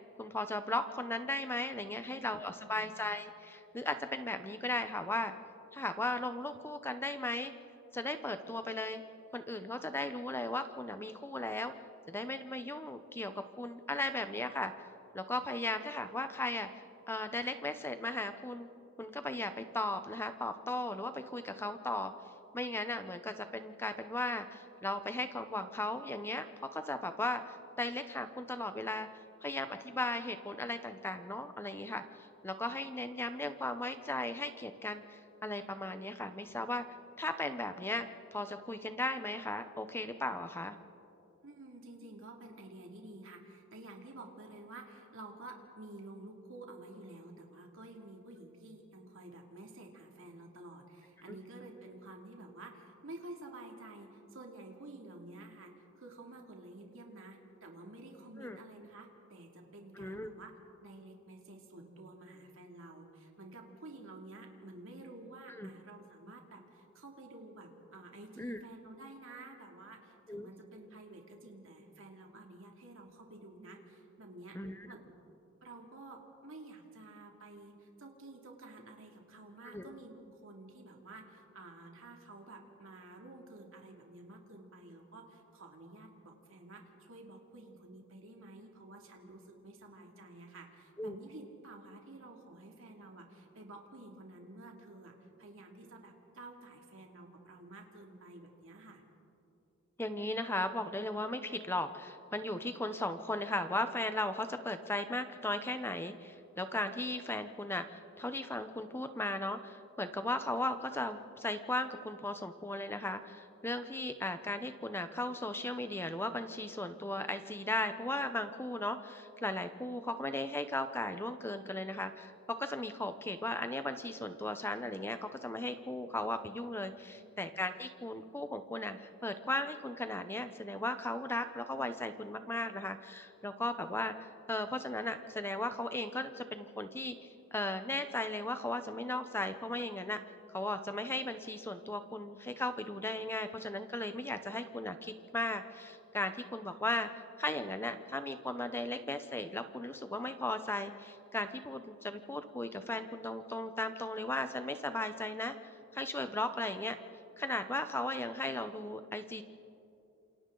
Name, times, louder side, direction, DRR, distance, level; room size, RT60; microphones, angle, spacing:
voice 1, 0.2-5.3 5.7-7.5 7.9-9.0 9.3-11.7 12.1-14.7 15.1-16.7 17.1-18.7 19.0-22.1 22.5-26.5 26.7-36.8 37.2-40.8 51.3-51.4 58.4-58.6 60.0-60.3 65.6-65.7 68.4-68.6 70.3-70.5 74.5-74.9 79.7-79.9 91.0-91.2 100.0-122.3 122.6-140.2 140.5-147.1 147.4-157.0 157.4-159.4, left 2 dB, 10° left, 9 dB, 0.7 m, -37 dB
voice 2, 2.0-2.9 41.4-60.5 60.8-74.6 74.8-75.1 75.6-99.0 127.1-127.3, right 2 dB, 65° right, 1 dB, 2.6 m, -51 dB
28.5 x 27.5 x 3.9 m, 2.7 s
head